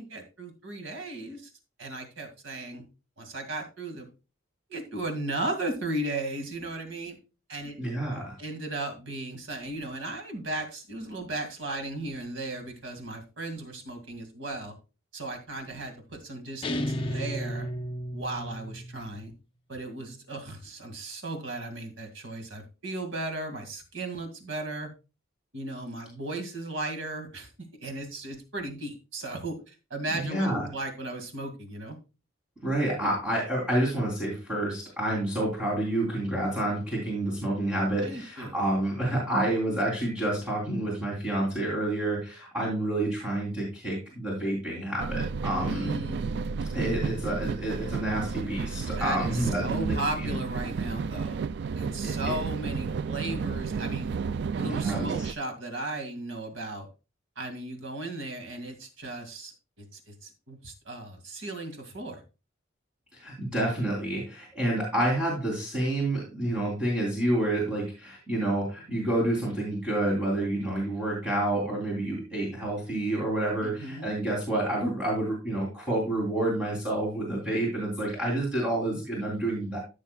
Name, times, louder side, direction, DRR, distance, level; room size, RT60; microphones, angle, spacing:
voice 1, 0.0-1.5 1.8-2.8 3.2-4.1 4.7-7.2 7.5-7.7 8.4-14.7 15.1-17.7 18.1-19.3 19.7-24.9 25.5-27.5 27.8-32.0 38.0-38.6 45.5-46.4 49.0-51.5 51.8-54.1 54.6-56.9 57.4-59.5 59.8-62.2 73.6-74.1, right 2 dB, 80° right, 5 dB, 2.2 m, -36 dB
voice 2, 7.8-8.3 30.1-30.6 32.6-45.9 46.7-50.4 52.0-52.4 54.6-55.1 63.1-79.8, right 1 dB, 5° right, -6 dB, 3.3 m, -29 dB
sound 1, 16.6-19.2, equal, 30° left, 0.8 m, -33 dB
sound 2, 45.0-55.3, right 5 dB, 60° right, 0.3 m, -32 dB
14.0 x 6.4 x 2.3 m, 0.30 s
head